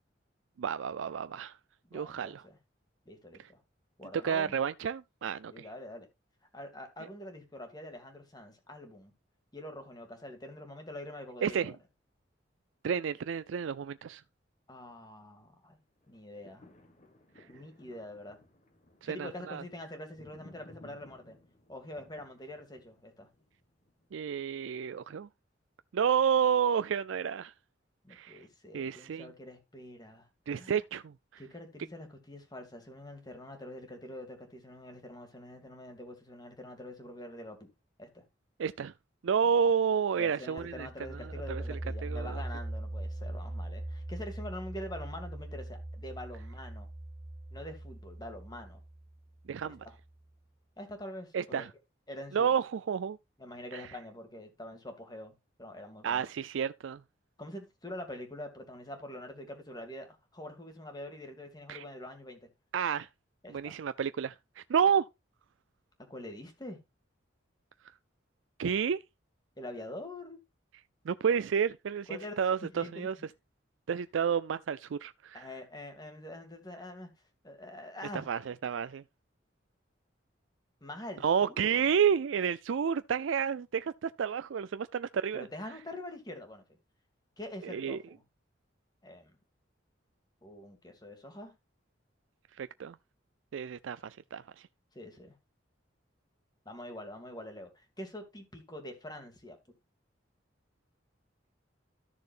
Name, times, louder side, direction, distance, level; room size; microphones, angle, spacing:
voice 1, 0.6-1.6 1.9-2.4 3.4-3.5 4.2-5.6 11.4-11.7 12.8-14.2 17.4-17.5 19.0-19.6 24.1-25.3 25.9-27.5 28.1-28.4 28.7-29.3 30.5-31.1 38.6-38.9 39.2-40.9 41.5-42.4 49.5-49.8 51.3-51.7 52.3-53.2 53.7-53.8 56.0-57.0 61.7-61.8 62.7-63.1 63.5-65.1 68.6-69.0 71.1-72.1 72.4-73.1 73.9-75.5 78.3-79.0 81.2-85.5 87.6-88.0 92.6-93.0 93.5-94.4, right 7 dB, 90° right, 0.4 m, -30 dB
voice 2, 1.9-2.6 3.1-3.6 4.0-4.6 5.4-6.1 6.5-9.1 9.5-11.7 14.7-15.8 16.1-16.7 17.5-18.4 19.1-21.4 21.7-23.3 28.0-30.8 31.4-37.7 38.0-38.2 39.5-39.7 40.1-46.9 47.5-48.8 49.8-50.0 50.8-51.7 52.1-52.6 53.4-56.3 57.4-62.5 63.4-63.8 66.0-66.8 69.6-70.4 72.1-73.3 75.3-77.1 77.4-78.3 80.8-81.9 85.3-86.6 87.4-88.2 89.0-89.4 90.4-91.5 94.9-95.4 96.7-99.6, left 1 dB, 20° left, 2.3 m, -45 dB
sound 1, 16.0-24.3 24.8-24.9, left 1 dB, 40° left, 1.5 m, -59 dB
sound 2, 40.6-50.2, right 1 dB, 35° right, 0.9 m, -41 dB
13.5 x 6.6 x 2.5 m
head